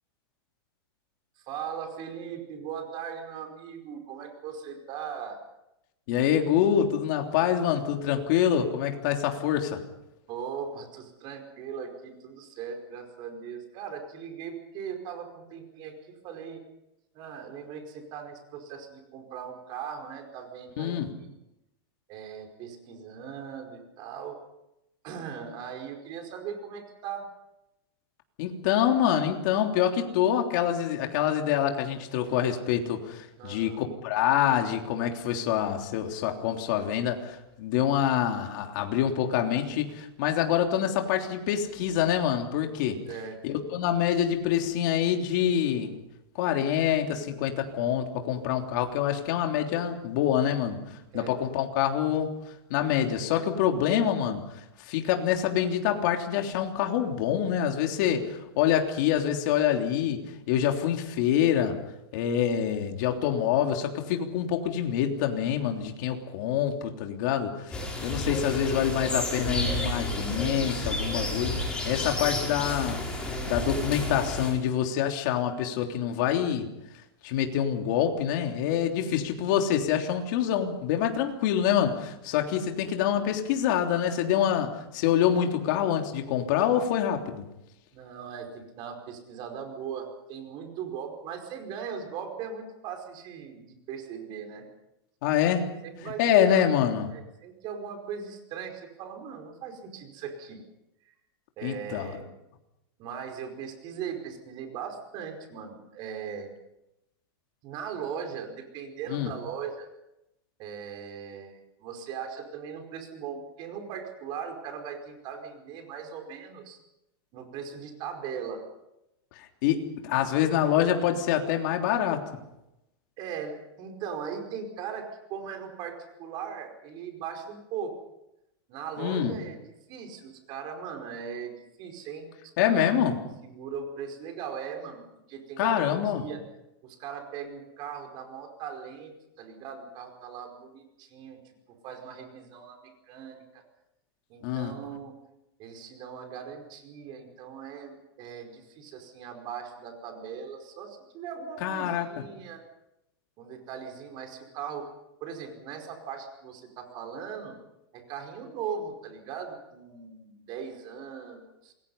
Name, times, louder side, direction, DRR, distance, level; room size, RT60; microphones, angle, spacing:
voice 1, 1.4-5.4 10.3-15.9 16.2-16.6 17.1-21.3 22.1-24.4 25.0-27.3 33.4-33.9 43.1-43.4 51.1-51.3 87.9-94.6 95.8-96.7 97.1-100.6 101.0-101.1 101.6-102.4 103.0-106.5 107.6-109.9 110.6-116.8 117.3-118.6 123.2-127.9 128.7-129.6 129.9-132.9 133.4-135.0 135.3-136.4 136.8-141.4 141.7-142.8 143.1-143.6 144.3-145.2 145.6-152.6 153.4-154.9 155.2-157.6 157.9-161.7, right 7 dB, 35° right, 5 dB, 4.9 m, -39 dB
voice 2, 6.1-9.8 20.8-21.1 28.4-43.0 43.4-45.9 46.4-50.8 51.1-52.3 52.7-54.4 54.8-61.8 62.1-73.0 73.5-76.7 77.2-87.4 95.2-95.8 96.2-97.1 101.6-102.2 109.1-109.3 119.6-122.3 129.0-129.3 132.6-133.2 135.6-136.2 144.4-144.7 151.6-152.1, left 9 dB, 50° left, 3 dB, 3.4 m, -26 dB
sound 1, 67.7-74.5, left 1 dB, 5° left, 5.9 m, -31 dB
28.0 x 21.5 x 5.6 m, 0.89 s
supercardioid pair, 160°, 13 cm